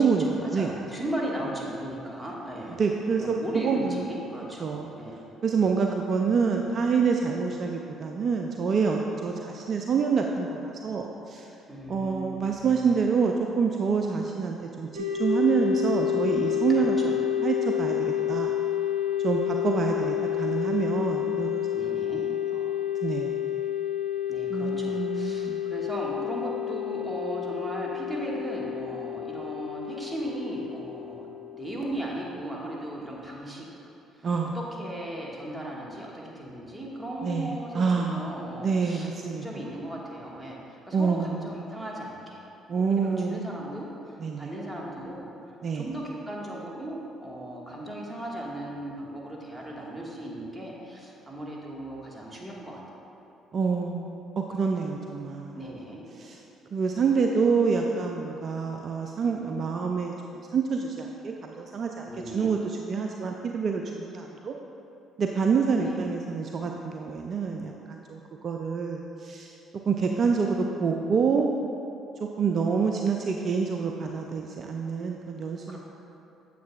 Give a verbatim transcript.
그렇죠. 네. 무슨 말이 나올지 모르니까. 예. 네. 그래서 우리 그거는 움직임? 그렇죠. 예. 그래서 뭔가 그거는 타인의 잘못이라기보다는 저의 어 저 자신의 성향 같은 거라서 어 음. 말씀하신 대로 쪼끔 저 자신한테 좀 집중하면서 저의 이 성향을 그렇죠. 좀 파헤쳐 봐야 되겠다. 좀 바꿔 봐야 되겠다 가능하면 이런 생각이 어 네네. 드네요. 네 네. 그렇죠. 음. 그래서 그런 것도 어 정말 피드백은 어 이런 핵심이 어 내용이 아니고 아무래도 이런 방식, 어. 어떻게 전달하는지 어떻게 듣는지 그런 네. 것에 좀 아 더 네. 맞습니다. 중점이 있는 것 같아요. 예. 그러니까 서로 어. 감정이 상하지 않게 피드백 주는 오. 사람도 받는 네네. 사람도 좀 더 네. 객관적으로 어 감정이 상하지 않는 방법으로 대화를 나눌 수 있는 게 아무래도 가장 중요한 것 같아요. 어. 어 그렇네요 정말. 네네. 그 상대도 약간 뭔가 어 상 마음에 좀 상처 주지 않게 감정 상하지 않게 주는 네네. 것도 중요하지만 피드백을 주는 사람도. 근데 받는 사람 네. 입장에서는 저 같은 경우에는 약간 좀 그거를 쪼끔 객관적으로 보고 쪼끔 너무 지나치게 개인적으로 받아들이지 않는 그런 연습을 그렇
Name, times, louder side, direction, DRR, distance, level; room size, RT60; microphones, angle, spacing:
voice 1, 0.0-2.8 3.2-4.7 5.0-5.2 11.7-12.9 16.7-17.1 21.7-22.3 24.3-31.3 31.6-34.3 34.5-42.4 42.7-45.3 45.7-52.8 55.6-56.1 62.1-62.5 65.8-65.9 75.7-75.8, right 1 dB, 15° right, -3 dB, 1.7 m, -37 dB
voice 2, 2.8-4.1 4.6-4.9 5.4-11.5 11.9-17.1 17.4-18.5 19.2-21.7 22.1-22.4 23.0-23.3 24.5-25.6 34.2-34.5 37.2-38.3 38.6-39.4 40.9-41.5 42.7-43.4 44.2-44.5 45.6-45.8 53.5-55.6 56.1-56.4 56.7-64.5 65.2-69.5 69.9-71.5 72.2-75.8, right 5 dB, 50° right, 2 dB, 0.4 m, -27 dB
sound 1, 14.9-32.3, left 10 dB, 75° right, 1.0 m, -29 dB
9.2 x 7.5 x 2.4 m, 2.8 s
hypercardioid pair, 50°, 0 cm